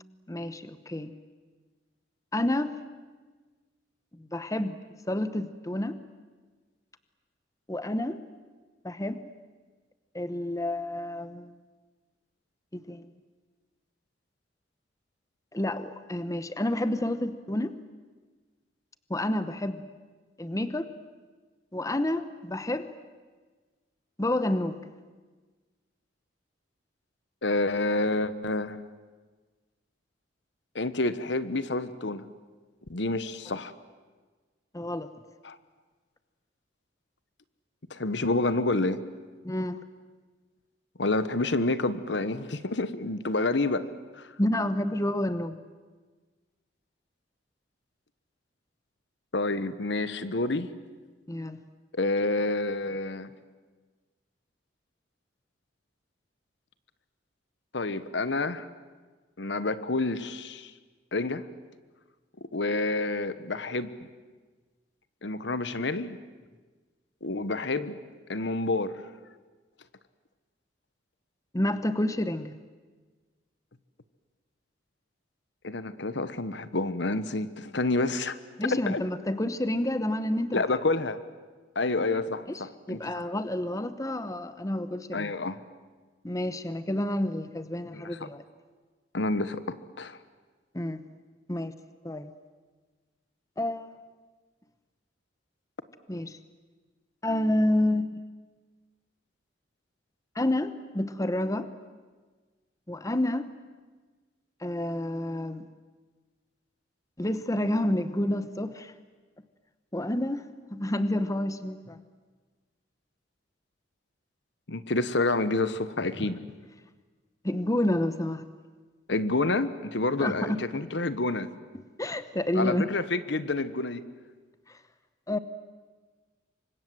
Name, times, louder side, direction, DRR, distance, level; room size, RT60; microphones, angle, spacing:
voice 1, 0.3-1.1 2.3-2.8 4.1-4.8 5.1-6.0 7.7-8.2 8.8-9.2 10.1-11.6 12.7-13.1 15.5-17.8 19.1-19.9 20.4-20.9 21.7-22.9 24.2-24.8 33.5-33.6 34.7-35.1 39.4-39.8 44.4-45.6 51.3-51.6 71.5-72.5 78.6-80.6 82.5-82.6 82.9-85.3 86.2-88.4 90.7-91.0 91.5-91.7 92.0-92.3 93.6-94.1 96.1-96.4 97.2-98.2 100.3-101.7 102.9-103.5 104.6-105.7 107.2-108.9 109.9-110.5 110.7-112.0 116.2-116.3 117.4-118.5 120.2-120.6 122.0-122.9 124.7-124.8 125.3-125.4, left 1 dB, 20° left, 11 dB, 0.9 m, -29 dB
voice 2, 27.4-28.8 30.7-32.2 32.9-33.7 35.4-35.6 37.9-39.0 41.0-44.3 49.3-50.7 51.9-53.3 57.7-58.7 59.4-60.7 61.1-61.5 62.5-63.9 65.2-66.2 67.2-67.9 68.3-69.0 75.6-78.3 78.7-79.0 80.5-81.2 81.7-83.2 85.1-85.6 87.9-88.0 89.1-90.2 114.7-116.4 119.1-121.5 122.5-124.0, left 2 dB, 65° left, 13 dB, 1.2 m, -28 dB
28.0 x 24.5 x 7.8 m, 1.4 s
head